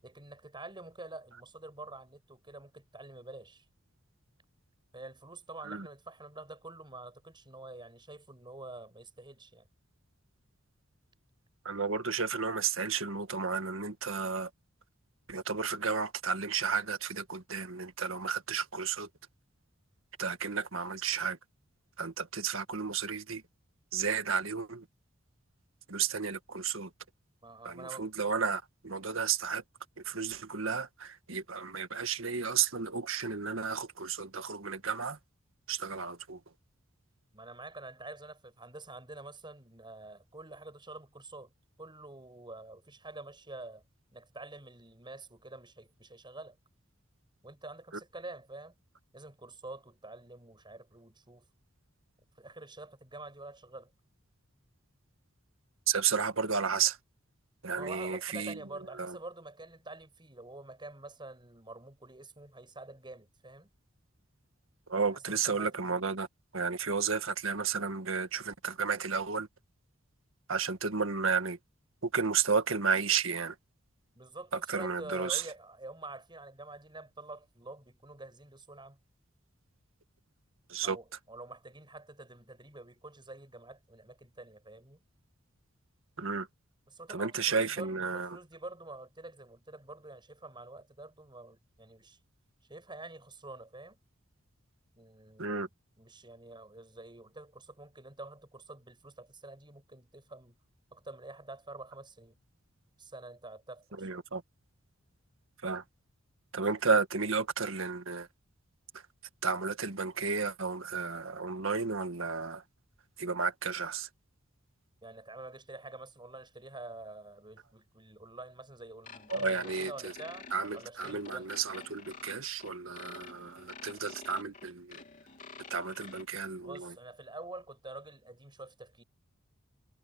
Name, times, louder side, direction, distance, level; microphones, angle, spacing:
voice 1, 0.0-3.6 4.9-9.7 27.4-28.1 37.3-41.5 41.8-43.8 44.1-46.6 47.4-48.7 49.1-51.4 52.4-53.9 57.7-63.7 65.3-66.0 74.2-79.0 80.8-85.0 86.9-92.2 92.7-94.0 95.0-95.7 96.0-100.5 100.9-102.4 103.0-104.2 115.0-120.5 120.7-121.5 126.6-129.0, right 2 dB, 25° right, 7.4 m, -47 dB
voice 2, 11.7-14.5 15.3-19.1 20.2-21.4 22.0-23.4 23.9-24.9 25.9-26.9 27.6-29.6 30.0-35.2 35.7-36.4 55.9-57.0 57.6-58.6 58.9-59.2 64.9-66.3 66.5-69.5 70.5-71.6 72.0-73.6 74.7-75.4 80.7-81.0 86.2-86.5 87.1-88.4 95.4-95.7 104.0-104.4 105.6-105.8 106.5-108.3 109.4-112.6 113.2-114.1 119.3-120.1 120.5-125.0 125.7-126.9, right 5 dB, 75° right, 1.8 m, -32 dB
sound 1, 119.0-126.2, left 4 dB, 40° left, 3.6 m, -49 dB
head